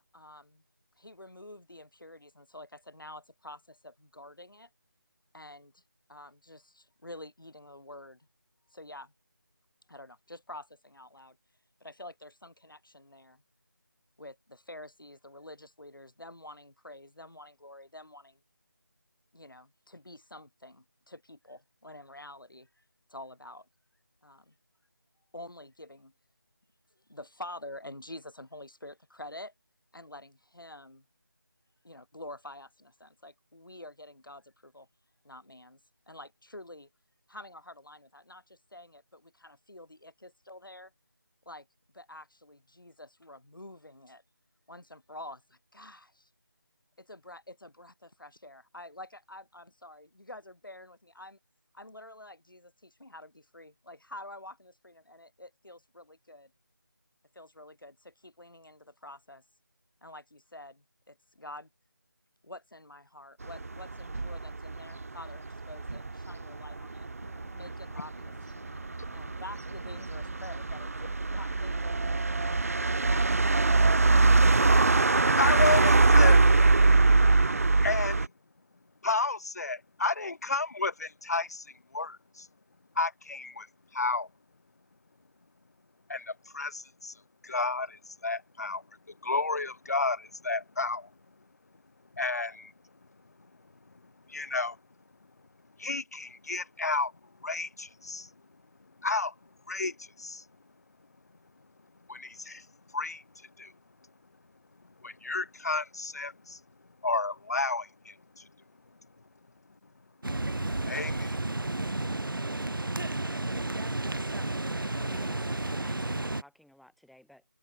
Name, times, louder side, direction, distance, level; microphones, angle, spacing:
voice 1, 0.1-0.6 1.0-4.7 5.3-5.8 6.1-8.3 8.7-9.1 9.9-11.4 11.8-13.4 14.2-18.4 19.3-22.8 23.1-23.7 24.2-24.5 25.3-26.1 27.1-29.5 29.9-31.0 31.8-34.9 35.2-35.8 36.1-36.9 37.3-40.9 41.5-41.7 41.9-44.2 44.7-46.3 47.0-51.4 51.7-56.5 57.3-59.4 60.0-61.7 62.4-67.1 67.5-68.8 69.1-72.7 73.1-73.2, left 1 dB, 80° left, 3.7 m, -48 dB
sound 1, 63.4-78.3, right 3 dB, 45° right, 0.4 m, -23 dB
voice 2, 75.4-76.4 77.8-78.3 79.0-82.5 83.0-84.3 86.1-88.8 89.2-91.1 92.2-92.7 94.3-94.8 95.8-97.1 97.4-98.3 99.0-99.3 99.7-100.5 102.1-103.7 105.0-106.6 107.0-108.5 110.8-111.4, left 3 dB, 50° left, 0.7 m, -32 dB
sound 2, 110.2-116.4, right 2 dB, 90° right, 0.8 m, -32 dB
voice 3, 114.9-117.4, left 1 dB, ahead, 3.2 m, -55 dB
figure-of-eight pair, 165°, 11 cm